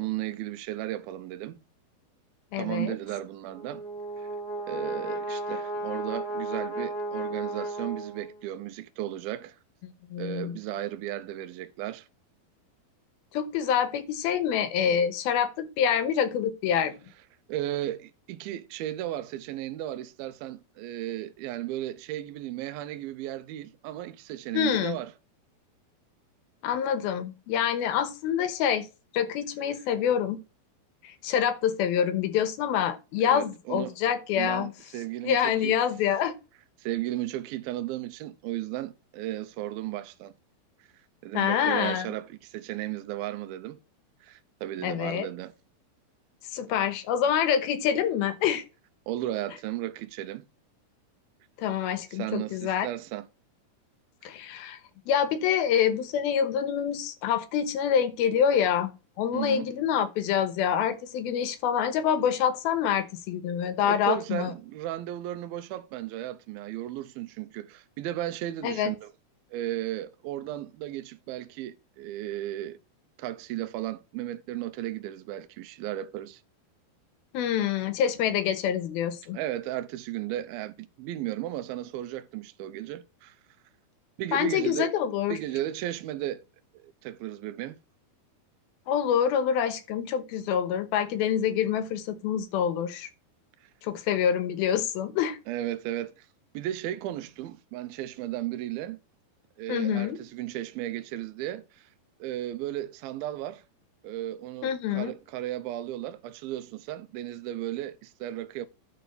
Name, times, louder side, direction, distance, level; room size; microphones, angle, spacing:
voice 1, 0.0-1.6 2.6-3.8 4.2-4.3 4.7-9.6 10.2-12.1 14.9-15.0 17.5-25.1 33.2-33.9 34.4-35.8 36.8-40.3 41.2-43.8 44.2-45.5 49.1-50.5 52.1-53.3 59.3-59.7 63.8-69.1 69.5-72.8 73.2-76.4 79.3-83.4 84.2-84.9 85.3-86.4 86.8-87.8 91.7-91.8 93.6-93.7 95.5-96.3 96.5-99.0 99.6-101.9 102.2-103.6 104.0-108.7, right 13 dB, 85° right, 2.5 m, -35 dB
voice 2, 2.5-3.0 9.8-10.6 13.3-16.9 24.5-25.0 26.6-28.9 29.1-30.4 31.0-34.7 35.2-36.3 41.3-42.1 44.8-45.3 46.5-48.6 51.6-52.9 54.2-54.8 55.1-58.9 59.2-64.5 68.6-68.9 77.3-79.4 84.3-85.4 88.9-93.1 93.8-95.4 99.7-100.2 104.6-105.1, left 8 dB, 90° left, 3.1 m, -26 dB
Brass instrument, 3.5-8.5, right 1 dB, 70° left, 5.5 m, -34 dB
11.0 x 3.8 x 6.9 m
omnidirectional pair, 4.3 m